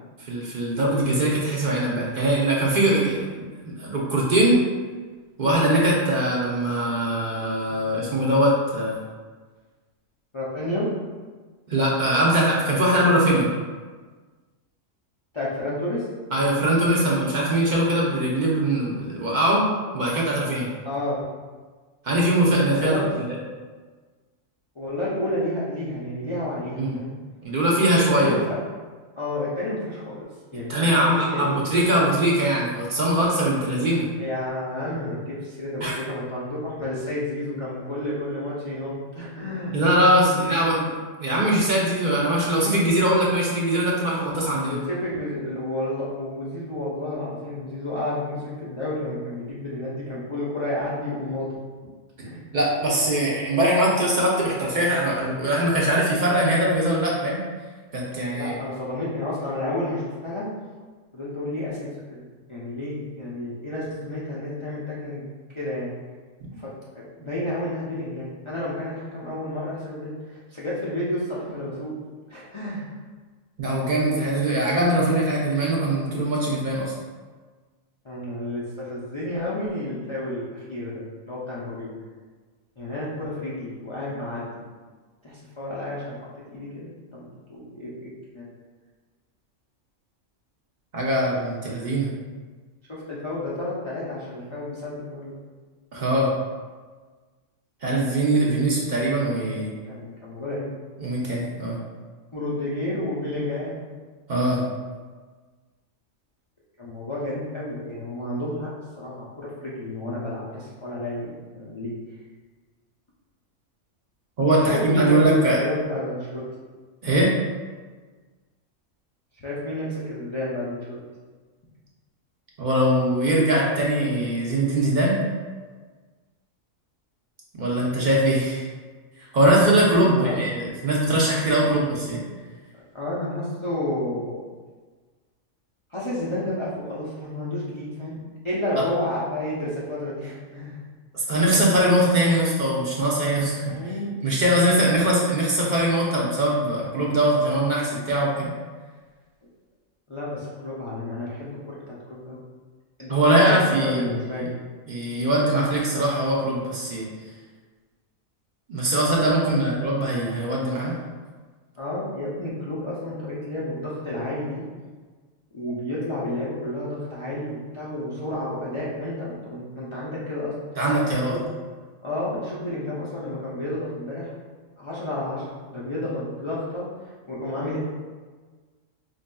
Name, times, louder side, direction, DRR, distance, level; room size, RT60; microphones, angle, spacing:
voice 1, 0.2-4.6 5.4-9.0 11.7-13.5 16.3-19.6 19.9-20.7 22.0-23.0 26.8-27.0 27.4-28.3 30.7-34.0 35.8-35.9 39.7-40.9 41.2-44.8 52.5-57.4 57.9-58.5 73.6-76.9 90.9-92.1 95.9-96.3 97.8-99.7 101.0-101.8 104.3-104.6 114.4-115.6 117.0-117.3 122.6-125.2 127.6-128.6 129.3-132.2 138.7-138.8 141.1-143.6 144.2-148.5 153.1-154.0 154.9-157.1 158.7-161.0 170.8-171.3, right 1 dB, 50° right, -4 dB, 0.6 m, -21 dB
voice 2, 10.3-10.9 15.3-16.1 20.8-21.2 22.8-23.3 24.8-27.1 28.1-28.5 29.2-31.6 34.2-39.8 44.7-51.5 52.2-52.5 58.3-60.5 61.1-65.2 65.6-65.9 66.6-66.7 67.2-71.9 72.3-72.9 78.0-81.9 82.8-84.6 85.2-86.2 86.5-88.6 92.9-95.4 99.7-100.7 102.3-103.8 106.8-108.7 109.0-112.0 114.7-116.4 119.4-121.0 130.0-130.4 131.5-131.7 132.9-134.4 135.9-138.2 138.4-140.8 143.7-144.3 150.1-152.4 153.0-154.5 161.8-164.6 165.5-170.5 171.3-171.5 172.0-174.3 174.8-177.8, left 1 dB, 50° left, -8 dB, 0.3 m, -31 dB
4.6 x 2.6 x 2.2 m, 1.4 s
omnidirectional pair, 1.4 m